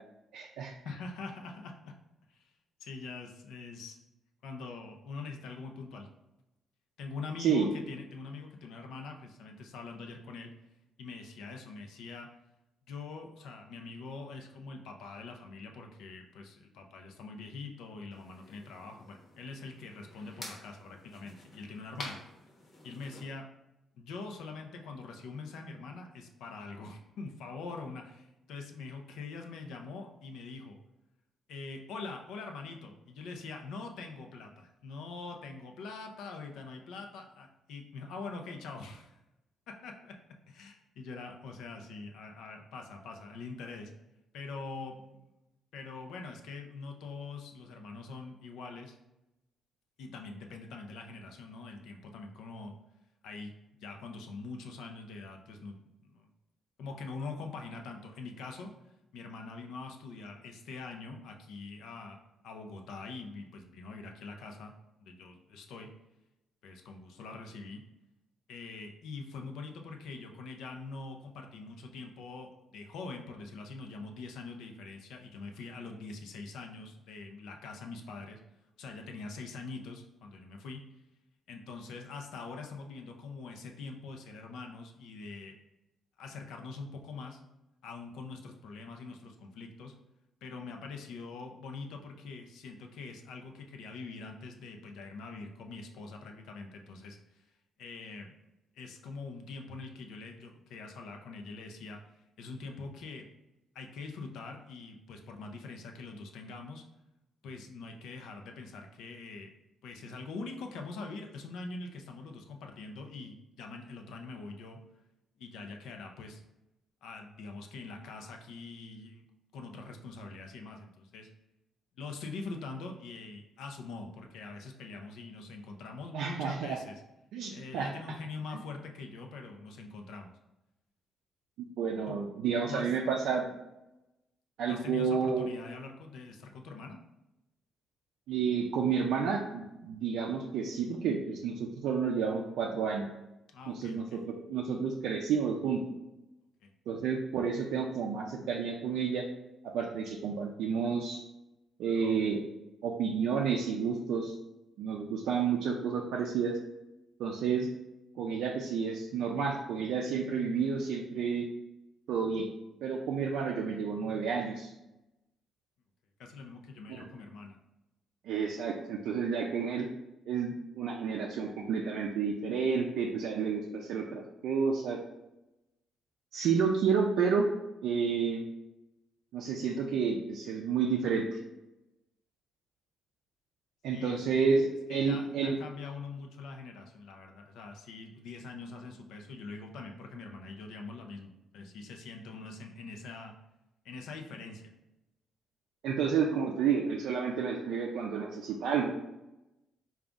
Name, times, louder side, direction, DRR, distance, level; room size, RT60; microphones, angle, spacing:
voice 1, 0.3-0.7 7.4-7.7 126.1-126.8 127.3-127.9 131.6-133.4 134.6-135.5 138.3-143.1 143.7-145.9 146.9-149.2 149.7-151.2 151.8-152.4 152.8-154.3 154.8-156.6 157.2-157.7 158.2-161.5 162.1-162.5 162.8-164.7 166.9-167.0 168.3-169.9 170.3-175.0 176.3-177.4 177.8-178.4 179.3-181.3 183.8-185.6 195.8-198.9, right 6 dB, 85° right, -1 dB, 0.4 m, -30 dB
voice 2, 0.8-2.0 2.3-2.5 2.8-4.0 4.4-6.1 7.0-10.5 11.0-12.3 12.9-22.2 22.8-23.5 24.0-30.8 31.5-39.2 39.8-40.2 40.5-43.9 44.3-45.2 45.7-49.0 50.0-52.7 53.2-53.5 53.8-55.8 56.0-56.3 56.8-58.7 59.1-64.7 65.0-65.9 66.6-67.8 68.5-78.4 78.8-80.8 81.5-85.5 86.2-87.4 87.8-89.9 90.4-97.4 97.8-98.3 98.7-102.0 102.4-103.3 103.7-106.8 107.4-109.5 109.8-114.8 115.4-116.4 117.0-119.2 119.5-121.3 122.0-126.9 127.5-130.3 132.1-132.2 132.7-132.9 134.7-137.0 143.5-144.2 146.6-146.7 166.2-167.6 183.9-184.6 184.9-193.3 193.8-194.6, left 4 dB, 85° left, 3 dB, 0.5 m, -44 dB
sound 1, 18.1-23.3, left 2 dB, 40° left, 0.9 m, -49 dB
3.8 x 2.3 x 3.5 m, 0.94 s
cardioid pair, 90°, 0 cm